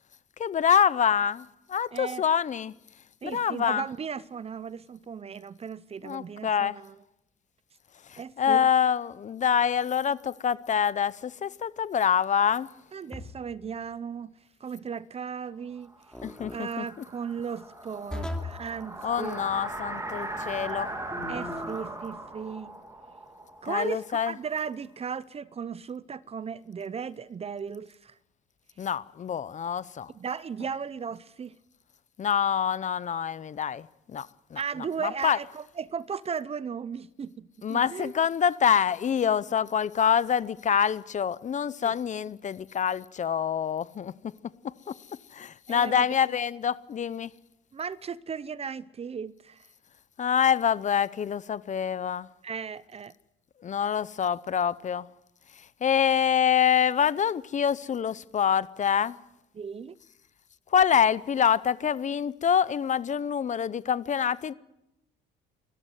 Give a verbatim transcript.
Che brava! Ah, tu Eh, suoni! sì, sì, da Brava! bambina suonavo, adesso un po' meno, però sì, da Ok. bambina suonavo. Eh sì. Eh, dai, allora tocca a te adesso. Sei stata brava? Adesso vediamo come te la cavi ah, con lo sport. Oh Anzi, no, santo cielo. eh sì, sì, sì. Dai, Quale lo sai? squadra di calcio è conosciuta come The Red Devils? No, boh, non lo so. I, da- i Diavoli Rossi. No, no, no, Amy, dai. No, no, Ha no. due, Ma ha- poi, è, com- è composta da due nomi. ma secondo te io so qualcosa di calcio? Non so niente di calcio. No, Eh, dai, mi arrendo, dimmi. Manchester United. Ah, e vabbè, chi lo sapeva? Eh, eh, Non lo so proprio. E vado anch'io sullo sport, eh. sì. Qual è il pilota che ha vinto il maggior numero di campionati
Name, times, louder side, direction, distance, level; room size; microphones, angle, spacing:
voice 1, 0.4-2.7 3.2-3.8 6.0-6.7 8.1-12.7 16.2-16.8 19.0-20.9 23.7-24.3 28.8-30.1 32.2-33.8 34.1-34.6 35.2-35.4 37.6-44.1 44.6-44.9 45.3-47.3 50.2-52.3 53.6-55.0 55.8-59.2 60.7-64.5, left 8 dB, 35° left, 0.7 m, -26 dB
voice 2, 1.9-2.2 3.2-7.0 8.2-8.7 12.9-14.3 14.6-15.9 16.5-19.4 21.3-22.8 23.6-28.1 30.1-31.5 34.6-38.1 41.8-42.0 45.7-46.1 47.7-49.6 52.4-53.1 59.5-60.0, right 6 dB, 30° right, 0.7 m, -36 dB
sound 1, 13.1-13.6 16.1-16.6 18.1-18.6 21.1-21.8, left 1 dB, 5° left, 2.9 m, -37 dB
sound 2, 15.9-24.6, right 2 dB, 15° right, 3.4 m, -39 dB
24.5 x 14.5 x 9.2 m
cardioid pair, 120°, 20 cm